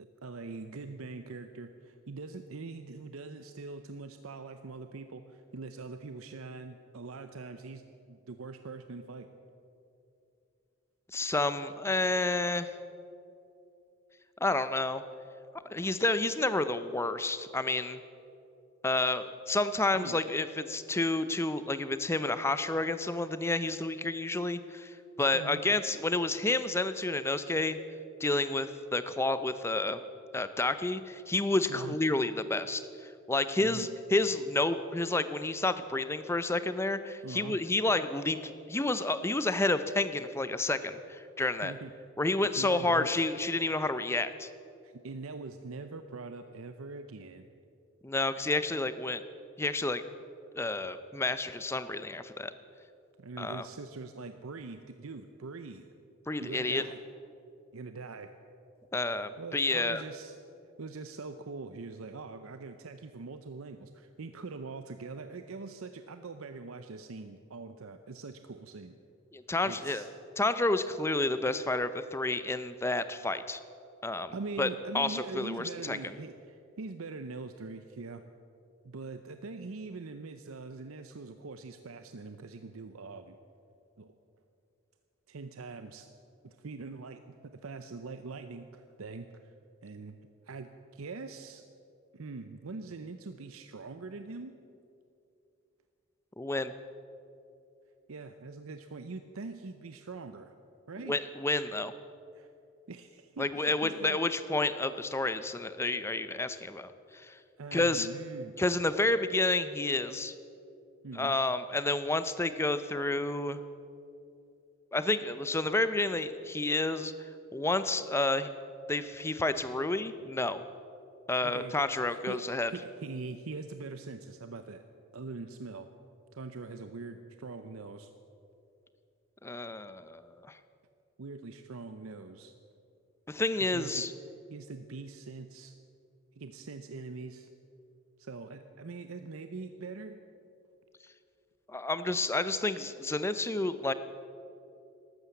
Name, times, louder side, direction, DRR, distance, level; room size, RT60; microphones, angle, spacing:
voice 1, 0.2-9.3 19.9-20.2 25.3-25.6 31.7-32.0 33.6-33.9 37.2-37.6 41.6-41.9 42.6-43.1 44.8-47.4 53.2-55.9 56.4-57.0 57.7-58.3 59.4-60.4 60.8-69.0 69.6-70.1 74.3-78.2 78.8-83.4 84.0-84.1 85.3-86.1 86.4-89.3 89.8-90.2 90.5-91.6 92.1-94.6 98.1-100.5 100.9-101.2 102.3-102.5 102.9-104.2 107.6-108.6 111.0-111.3 121.4-124.8 125.1-125.9 126.3-128.1 131.2-132.5 133.6-134.1 134.5-135.8 136.4-137.5 138.2-140.2, right 3 dB, 85° right, 8 dB, 0.7 m, -43 dB
voice 2, 11.1-12.7 14.4-15.0 15.7-18.0 18.8-27.8 28.2-30.0 30.3-41.7 42.2-44.5 48.0-49.2 49.6-50.0 50.5-52.5 53.4-53.7 56.3-56.8 58.9-60.0 69.3-70.0 70.4-73.6 74.0-74.7 74.9-76.0 96.4-96.7 101.0-101.9 103.4-107.4 107.7-108.1 108.6-110.3 111.1-113.6 114.9-117.1 117.5-118.5 118.9-120.6 121.3-122.7 129.4-130.2 130.5-130.6 133.3-134.1 141.7-143.9, left 2 dB, 10° left, 12 dB, 0.5 m, -30 dB
13.0 x 12.5 x 8.3 m, 2.7 s
head